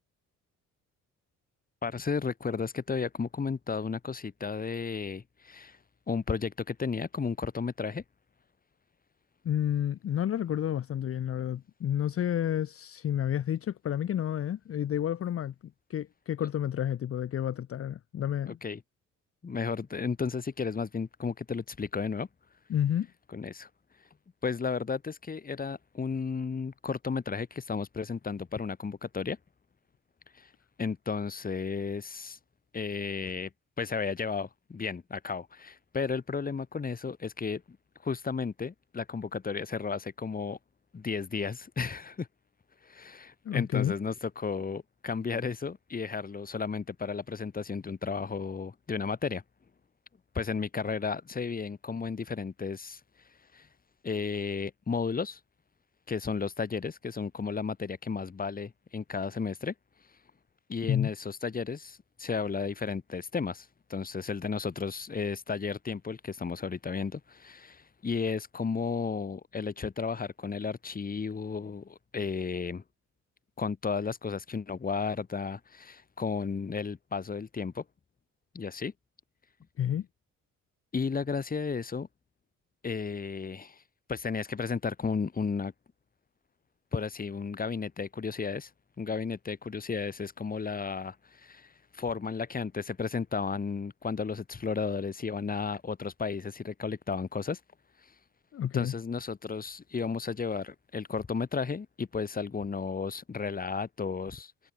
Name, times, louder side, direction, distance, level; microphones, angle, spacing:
voice 1, 1.8-5.8 6.1-8.0 18.4-18.8 19.4-22.3 23.3-23.7 24.4-29.4 30.3-30.5 30.8-32.4 32.7-33.5 33.8-37.6 38.0-40.6 40.9-42.3 42.8-49.4 50.3-53.0 53.5-53.7 54.0-55.4 56.1-59.7 60.7-72.8 73.6-77.8 78.5-78.9 80.9-82.1 82.8-83.8 84.1-85.7 86.9-88.7 89.0-97.6 98.7-104.5, left 5 dB, 30° left, 1.7 m, -33 dB
voice 2, 9.4-15.5 15.9-18.6 22.7-23.1 43.4-43.9 60.9-61.1 79.8-80.1 98.5-98.9, left 10 dB, 50° left, 0.8 m, -30 dB
cardioid pair, 90°, 30 cm